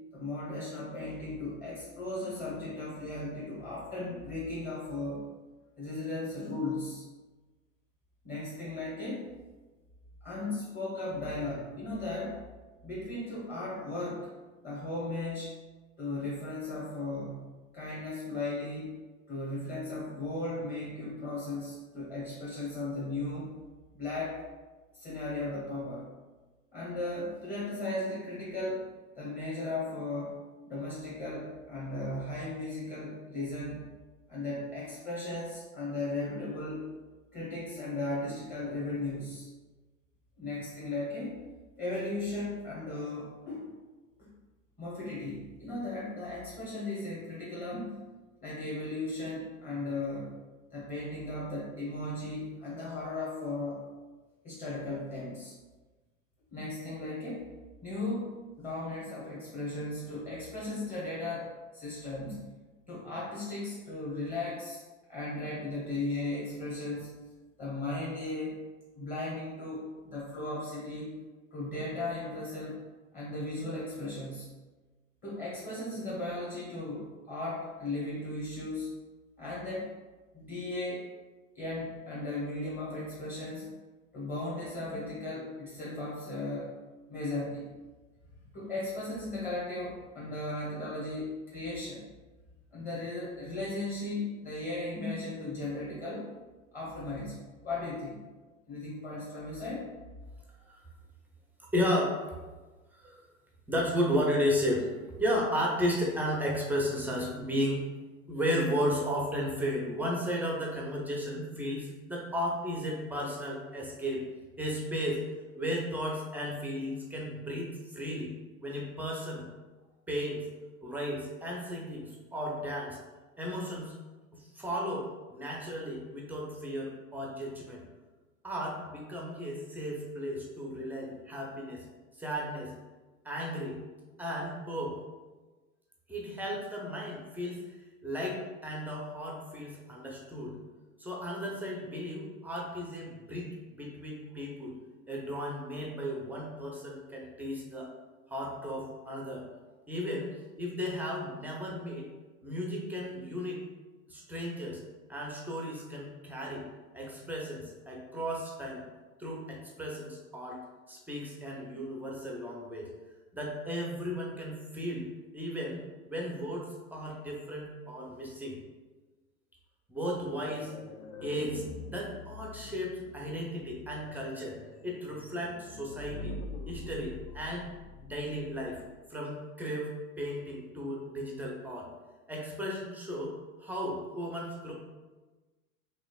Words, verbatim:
The moderation of painting to expose the subject of reality to often breaking of uh, residence rules. Next thing like a unspoken dialogue. You know that between two artwork, the homage to reference of uh, kindness slightly to reference of gold make you process to expressions of the new black scenario of the power and uh, to emphasize the critical the nature of uh, domestical and uh, high musical reason and then expressions and the reputable critics and artistical revenues. Next thing like a evolution and uh, morphidity. You know that the expression is a critical like evolution and uh, the painting of the emoji and the horror of uh, historical themes. Next thing like a new dominance of expressions to expressions the data systems to artistics to relax and write to the A I expressions the mind a blinding to the flow of city to data impressive and the visual expressions to expressions in the biology to art living to issues and then D A N and the medium of expressions to boundaries of ethical itself of uh, majority to expressions in the collective and the anthropology creation and the re- relationship the A I imagine to genetical optimized. What do you think? Anything points from your side? Yeah, that's good what did you say? Yeah, artists and expressions as being where words often fail. One side of the conversation feels that art is a personal escape, a space where thoughts and feelings can breathe freely. When a person paints, writes, and sings or dance, emotions follow naturally without fear or judgment. Art becomes a safe place to relax happiness, sadness, angry, and hope. It helps the mind feels light and the heart feels understood. So another side believe art is a bridge between people. A drawing made by one person can touch the heart of another. Even if they have never met, music can unite strangers and stories can carry expressions across time through expressions art speaks an universal language that everyone can feel even when words are different or missing. Both wise aids that art shapes identity and culture. It reflects society, history, and daily life from cave painting to digital art. Expressions show how humans group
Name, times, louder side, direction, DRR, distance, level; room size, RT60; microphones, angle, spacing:
voice 1, 0.1-5.2 5.8-7.0 8.2-9.3 10.2-12.4 12.8-14.3 14.6-15.6 16.0-18.9 19.3-23.5 23.9-24.4 24.9-26.1 26.7-28.9 29.2-30.4 30.6-33.8 34.3-36.9 37.3-39.5 40.4-41.4 41.8-43.7 44.2-44.3 44.8-48.0 48.4-50.4 50.7-53.8 54.4-55.5 56.5-57.5 57.8-62.5 62.9-64.8 65.1-67.2 67.6-68.6 68.9-71.1 71.5-72.8 73.1-74.5 75.2-78.9 79.4-79.9 80.3-81.1 81.5-83.7 84.1-86.7 87.1-87.7 88.5-92.0 92.7-96.3 96.7-98.3 98.7-99.9, left 2 dB, 20° left, -8 dB, 1.2 m, -36 dB
voice 2, 101.6-102.3 102.9-103.2 103.7-104.9 105.2-107.9 108.3-114.2 114.6-115.2 115.6-118.3 118.6-119.4 120.1-120.4 120.8-123.0 123.4-123.9 124.3-127.8 128.4-131.8 132.2-132.7 133.2-133.8 134.2-135.0 136.1-137.8 138.0-140.6 141.0-144.7 145.1-147.9 148.3-149.4 149.9-152.1 152.4-153.6 154.1-154.8 155.1-156.6 156.9-158.8 159.2-160.6 160.9-162.9 163.3-165.1 165.3-165.8 166.1-168.6 169.9-170.8 171.2-174.6 174.8-176.4 176.7-177.7 178.0-178.8 179.1-181.9 182.3-183.3 183.6-184.7, equal, 5° right, -2 dB, 0.6 m, -34 dB
sound 1, 170.2-178.9, left 3 dB, 45° left, 0.6 m, -45 dB
4.9 x 3.1 x 2.4 m, 1.2 s
figure-of-eight pair, 90°, 42 cm